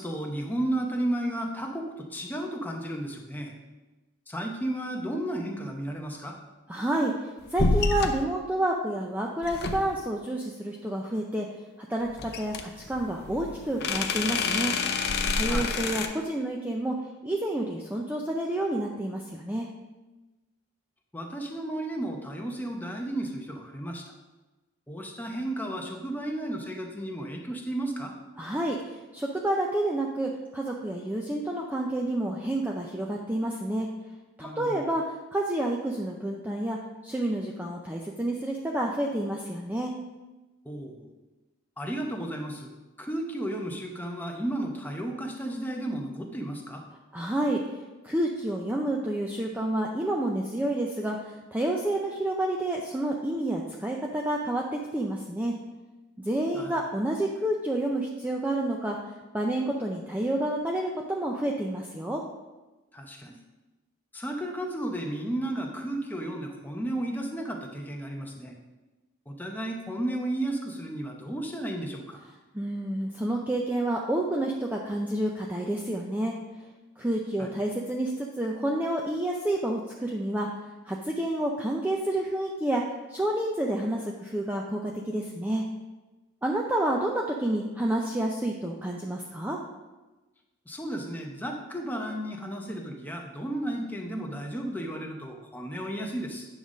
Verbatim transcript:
そう日本の当たり前が他国と違うと感じるんですよね。最近はどんな変化が見られますか？はい、最近はリモートワークやワークライフバランスを重視する人が増えて、働き方や価値観が大きく変わっていますね。多様はい。性や個人の意見も以前より尊重されるようになっていますよね。私の周りでも多様性を大事にする人が増えました。こうした変化は職場以外の生活にも影響していますか？はい、職場だけでなく家族や友人との関係にも変化が広がっていますね。例なるほど。えば家事や育児の分担や趣味の時間を大切にする人が増えていますよね。おお、ありがとうございます。空気を読む習慣は今の多様化した時代でも残っていますか？はい、空気を読むという習慣は今も根強いですが、多様性の広がりでその意味や使い方が変わってきていますね。全員が同じ空気を読む必要があるのか、場面ごとに対応が分かれることも増えていますよ。確かに。サークル活動でみんなが空気を読んで本音を言い出せなかった経験がありますね。お互い本音を言いやすくするにはどうしたらいいんでしょうか？うーん、その経験は多くの人が感じる課題ですよね。空気をはい。大切にしつつ本音を言いやすい場を作るには、発言を歓迎する雰囲気や少人数で話す工夫が効果的ですね。あなたはどんな時に話しやすいと感じますか？そうですね。ざっくばらんに話せるときや、どんな意見でも大丈夫と言われると本音を言いやすいです。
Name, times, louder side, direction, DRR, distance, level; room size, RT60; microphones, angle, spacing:
voice 1, 0.0-3.5 4.3-6.4 15.4-15.7 21.1-24.0 24.9-28.1 34.4-34.9 40.6-41.0 41.8-42.7 43.0-46.8 56.5-56.8 62.9-63.3 64.1-68.6 69.3-72.2 77.4-77.5 90.7-96.5, right 1 dB, 10° left, 1 dB, 0.8 m, -33 dB
voice 2, 6.7-7.1 7.5-11.5 11.8-14.7 15.3-16.9 17.2-19.7 28.4-28.8 29.1-33.9 34.4-35.0 35.3-36.8 37.0-39.9 47.1-47.6 48.0-55.5 56.2-59.0 59.3-62.2 72.5-76.3 77.0-80.5 80.8-82.8 83.1-85.6 86.4-89.6, right 1 dB, 10° right, -1 dB, 0.5 m, -29 dB
sound 1, 7.6-8.2 9.4-10.1 12.2-16.1, left 4 dB, 50° left, 0.6 m, -28 dB
9.1 x 4.0 x 6.2 m, 1.1 s
head